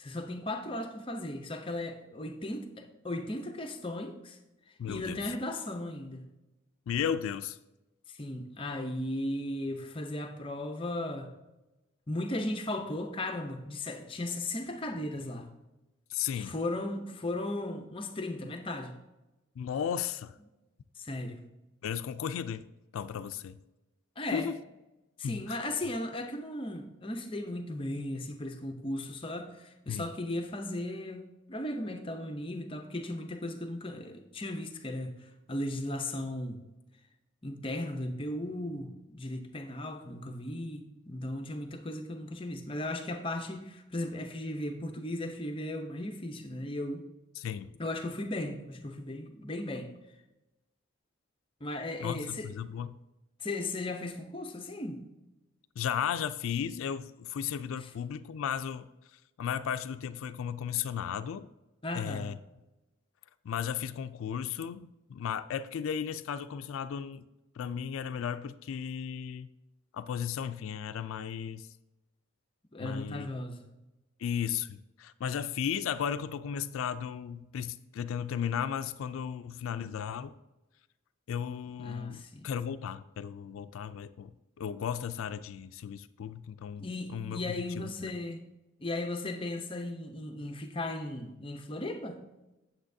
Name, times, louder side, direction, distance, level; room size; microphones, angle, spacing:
voice 1, 0.0-4.4 4.9-6.3 8.1-11.3 12.1-15.5 16.4-19.0 21.0-21.4 24.2-24.5 25.2-36.6 37.4-47.1 47.8-49.9 51.6-52.5 53.4-55.0 61.8-62.3 72.7-73.7 81.8-82.5 86.8-88.4 88.8-92.2, left 1 dB, 25° left, 0.6 m, -36 dB
voice 2, 4.8-5.3 6.9-7.6 16.1-16.6 19.6-20.4 21.8-22.6 22.9-23.6 24.3-24.6 25.2-25.6 29.9-30.1 47.4-47.8 52.0-53.0 55.8-61.5 61.9-62.3 63.4-67.3 67.6-69.5 69.9-71.7 72.8-73.3 74.2-80.4 81.3-88.2, left 8 dB, 75° left, 0.3 m, -35 dB
8.7 x 7.7 x 2.6 m
head